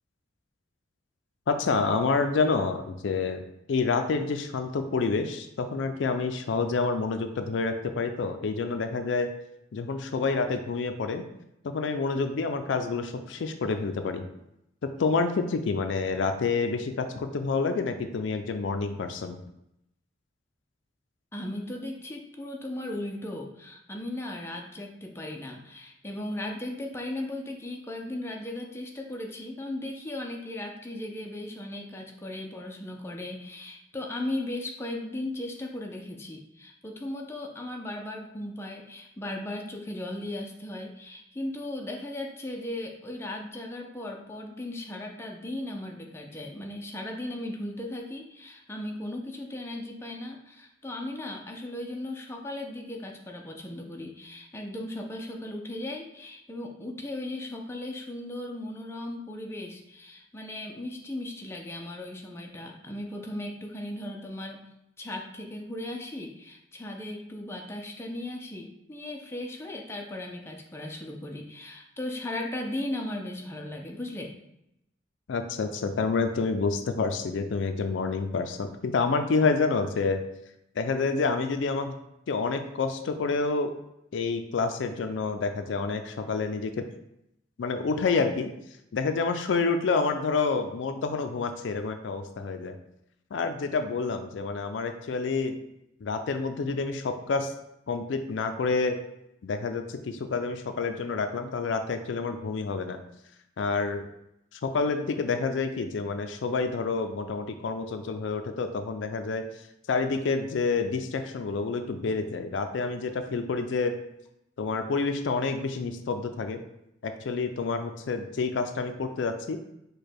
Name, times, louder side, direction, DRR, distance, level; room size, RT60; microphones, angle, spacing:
voice 1, 1.5-9.3 9.7-11.2 11.6-14.2 15.0-19.4 75.3-80.2 80.8-82.0 82.3-83.7 84.1-86.8 87.6-88.5 88.9-92.8 93.3-95.6 96.0-97.5 97.9-99.0 99.4-103.0 103.6-104.0 104.5-109.4 109.9-114.0 114.6-116.6 117.0-119.6, left 4 dB, 75° left, 8 dB, 0.4 m, -28 dB
voice 2, 21.3-64.7 65.0-74.3, left 1 dB, 15° left, 1 dB, 0.4 m, -37 dB
4.9 x 2.2 x 4.3 m, 0.83 s
head